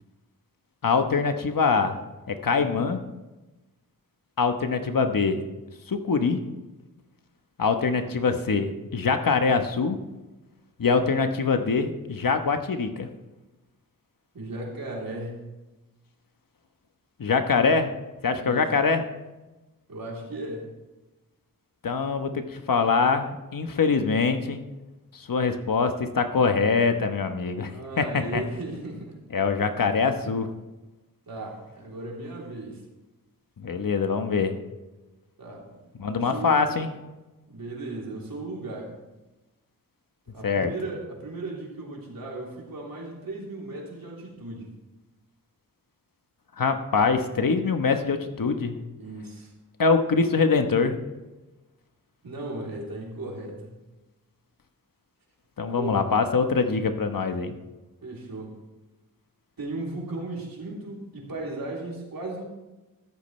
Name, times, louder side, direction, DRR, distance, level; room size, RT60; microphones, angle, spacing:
voice 1, 0.8-2.0 2.3-3.0 4.4-5.4 5.9-6.4 7.6-10.0 10.8-13.1 17.2-17.9 18.2-19.0 21.8-24.6 25.1-27.7 28.0-28.4 29.3-30.5 33.6-34.6 36.0-36.9 40.4-40.7 46.6-48.8 49.8-51.0 55.6-57.5, left 4 dB, 70° left, 7 dB, 1.1 m, -24 dB
voice 2, 14.3-15.5 18.4-18.6 19.9-20.7 27.6-29.2 31.3-32.8 35.4-35.8 36.2-36.6 37.5-39.0 40.3-44.7 49.0-49.5 52.2-53.8 55.6-56.1 58.0-58.6 59.6-62.4, right 2 dB, 75° right, -2 dB, 3.4 m, -36 dB
14.0 x 13.5 x 3.2 m, 1.1 s
wide cardioid pair, 85°, 35 cm